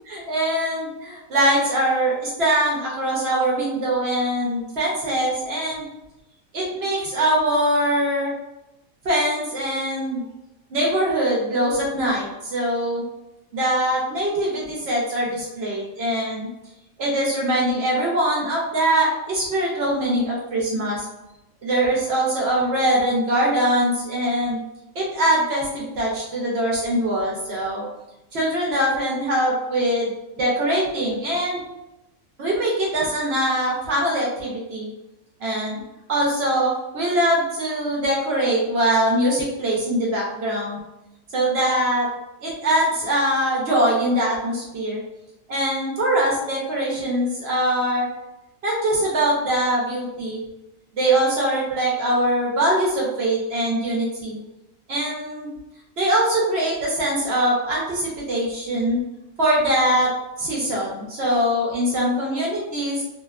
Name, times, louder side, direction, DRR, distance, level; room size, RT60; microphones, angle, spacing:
voice 1, 0.1-5.8 6.5-8.3 9.0-10.3 10.7-13.0 13.5-16.5 17.0-21.0 21.6-24.6 24.9-27.8 28.3-31.6 32.4-34.9 35.4-35.8 36.1-40.8 41.3-42.1 42.4-45.0 45.5-48.1 48.6-50.4 50.9-54.4 54.9-55.5 56.0-59.0 59.4-60.1 60.4-63.0, right 1 dB, 60° right, -3 dB, 0.7 m, -22 dB
2.7 x 2.1 x 2.3 m, 0.93 s
omnidirectional pair, 1.4 m